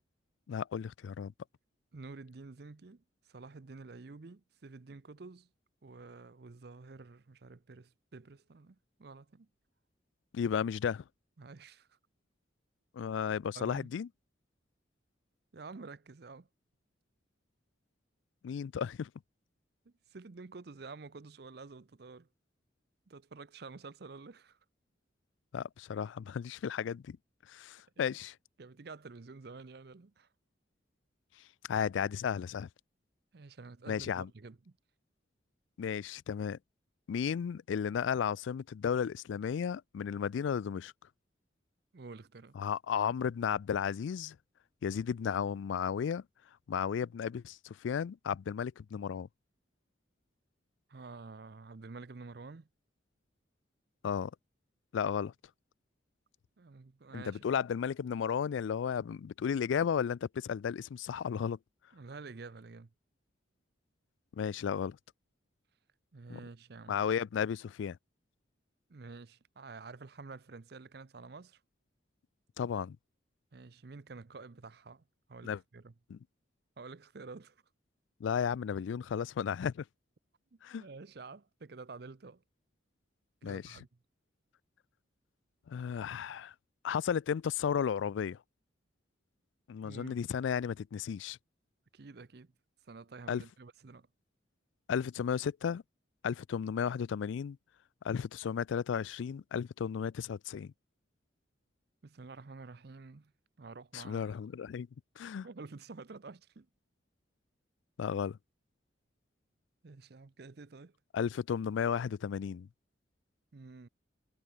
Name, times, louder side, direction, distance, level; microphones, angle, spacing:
voice 1, 0.5-1.3 10.3-11.0 12.9-14.1 18.4-19.1 25.5-27.2 27.5-28.3 31.7-32.7 33.9-34.3 35.8-36.6 37.1-40.9 42.6-44.4 44.8-46.2 46.7-49.3 54.0-54.3 54.9-55.3 57.1-61.6 64.3-65.0 66.3-66.4 66.9-68.0 72.6-73.0 75.4-75.6 76.1-76.2 78.2-79.8 80.6-80.8 83.4-83.8 85.7-86.5 86.8-88.4 89.7-91.4 93.3-93.4 94.9-95.8 96.2-97.6 98.0-100.7 103.9-104.9 105.2-105.5 108.0-108.4 111.1-112.7, left 7 dB, 75° left, 0.3 m, -34 dB
voice 2, 1.9-5.5 5.8-9.5 11.4-12.0 13.5-13.9 15.5-16.5 19.8-22.3 23.1-24.6 28.0-28.2 28.6-30.3 33.3-34.8 41.9-42.6 50.9-52.7 56.6-57.4 61.9-62.9 66.1-67.0 68.9-71.6 73.5-75.0 75.3-75.9 76.8-77.6 80.5-82.4 83.4-83.9 89.8-90.2 91.9-92.5 92.8-94.1 102.0-103.3 103.6-104.3 105.3-106.7 109.8-111.0 113.5-113.9, right 3 dB, 55° right, 0.6 m, -49 dB
head